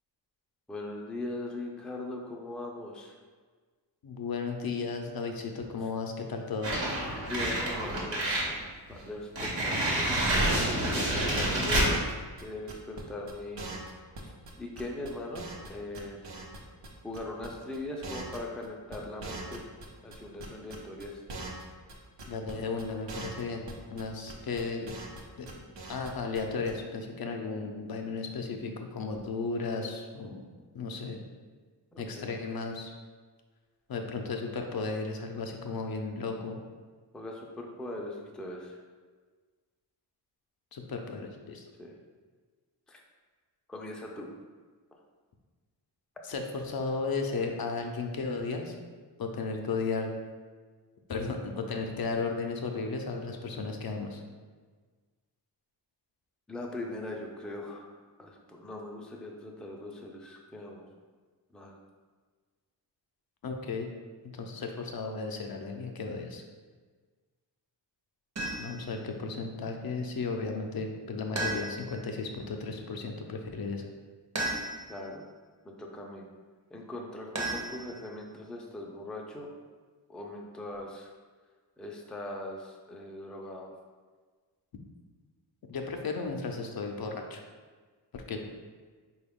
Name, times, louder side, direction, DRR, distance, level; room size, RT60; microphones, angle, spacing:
voice 1, 0.7-3.2 7.2-10.1 10.4-12.0 12.4-13.7 14.2-16.3 17.0-19.7 20.0-21.2 31.9-32.3 37.1-38.8 41.8-41.9 42.9-43.0 43.7-44.3 56.5-60.8 61.5-61.7 74.9-75.3 75.7-76.2 76.7-79.5 80.1-81.1 81.8-83.7 88.3-88.4, left 2 dB, ahead, -1 dB, 0.4 m, -40 dB
voice 2, 4.0-6.7 11.1-11.8 22.3-23.6 23.9-24.9 25.4-25.5 25.9-30.4 30.7-31.2 32.0-32.9 33.9-36.6 40.7-41.6 46.3-48.7 49.2-50.1 51.1-54.2 63.4-63.9 64.3-66.4 68.6-73.9 85.7-87.4 88.1-88.4, left 4 dB, 60° left, 3 dB, 0.5 m, -34 dB
sound 1, 6.6-8.5 8.9-9.0 9.4-12.0, right 1 dB, 90° right, 1.1 m, -28 dB
sound 2, 11.8-12.1 12.4-12.5 12.7-13.0 13.3-13.4 13.6-13.9 14.2-14.3 14.5-14.6 14.8-15.7 15.9-16.9 17.1-17.5 17.7-19.9 20.1-21.6 21.9-22.0 22.2-22.5 22.8-22.9 23.1-23.4 23.7-24.0 24.3-25.2 25.5-26.1 26.3-26.4 26.6-26.7, right 2 dB, 70° right, 0.7 m, -41 dB
sound 3, 68.4-68.9 71.4-72.1 74.3-75.1 77.3-78.2, right 2 dB, 35° right, 0.7 m, -34 dB
4.1 x 2.3 x 3.5 m, 1.5 s
wide cardioid pair, 90°, 43 cm